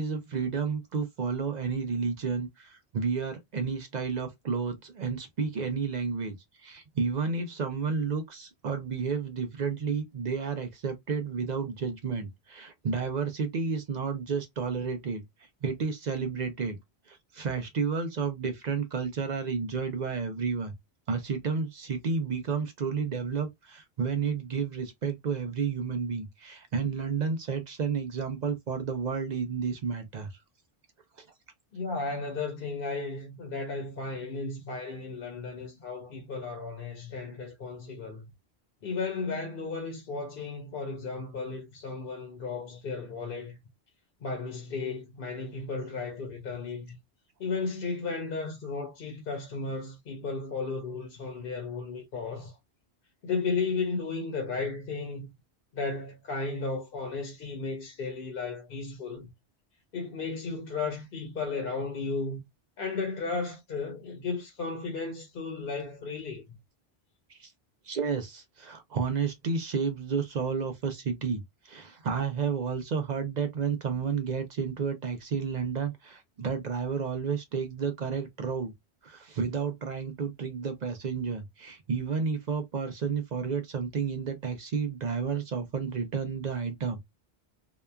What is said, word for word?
is a freedom to follow any religion, wear any style of clothes, and speak any language. Even if someone looks or behaves differently, they are accepted without judgment. Diversity is not just tolerated, it is celebrated. Festivals of different culture are enjoyed by everyone. A city city becomes truly developed when it gives respect to every human being, and London sets an example for the world in this matter. Yeah, another thing I that I find inspiring in London is how people are honest and responsible. Even when no one is watching, for example, if someone drops their wallet by mistake, many people try to return it. Even street vendors do not cheat customers. People follow rules on their own because they believe in doing the right thing. That kind of honesty makes daily life peaceful. It makes you trust people around you, and the trust uh, gives confidence to life freely. Yes, honesty shapes the soul of a city. I have also heard that when someone gets into a taxi in London, the driver always takes the correct route without trying to trick the passenger. Even if a person forgets something in the taxi, drivers often return the item.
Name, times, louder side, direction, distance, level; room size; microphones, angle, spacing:
voice 1, 0.0-15.2 15.6-16.8 17.1-20.7 21.1-30.3 31.2-31.3 67.3-67.5 67.8-78.7 79.0-87.0, right 5 dB, 55° right, 0.5 m, -31 dB
voice 2, 31.7-38.3 38.8-43.6 44.2-47.0 47.4-52.5 53.2-55.3 55.7-59.3 59.9-62.4 62.8-66.6, left 4 dB, 60° left, 0.9 m, -34 dB
2.8 x 2.3 x 2.2 m
omnidirectional pair, 1.1 m